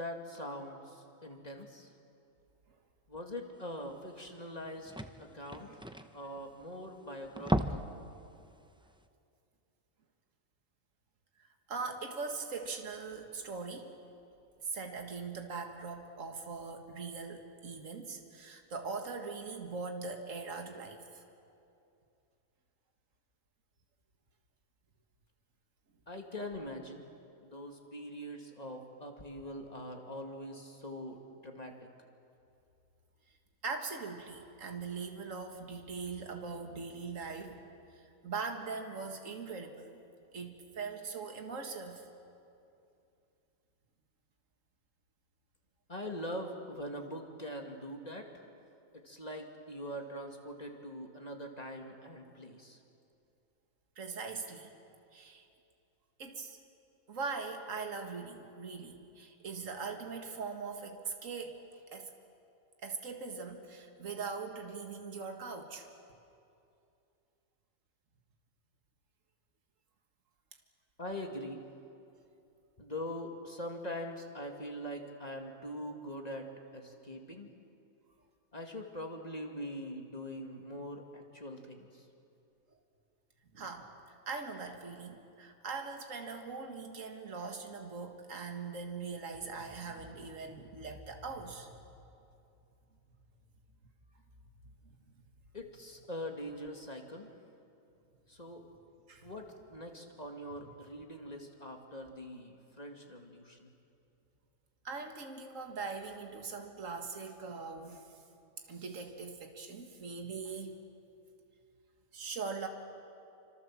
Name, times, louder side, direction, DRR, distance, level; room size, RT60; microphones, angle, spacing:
voice 1, 0.0-1.9 3.1-4.9 5.2-5.7 6.1-7.9 26.1-27.1 27.4-31.9 45.9-48.4 48.9-52.8 71.0-71.6 72.8-77.5 78.5-82.1 95.5-97.3 98.3-98.6 99.2-103.7, equal, 30° left, 2 dB, 2.2 m, -43 dB
sound 1, 3.9-4.0 4.3-4.4 4.6-6.9 7.2-8.0 8.4-8.5 9.0-9.1, right 1 dB, 5° right, 0.6 m, -35 dB
voice 2, 5.5-5.8 11.7-13.9 14.6-21.2 33.6-37.6 38.0-40.0 40.3-42.0 54.0-54.7 55.1-55.5 56.2-56.6 57.1-61.6 61.9-62.1 62.8-65.9 83.5-91.7 99.1-99.3 100.6-100.7 104.8-108.0 108.7-110.8 112.1-112.7, right 4 dB, 65° right, 4 dB, 2.2 m, -41 dB
27.5 x 26.0 x 7.5 m, 2.6 s
omnidirectional pair, 1.5 m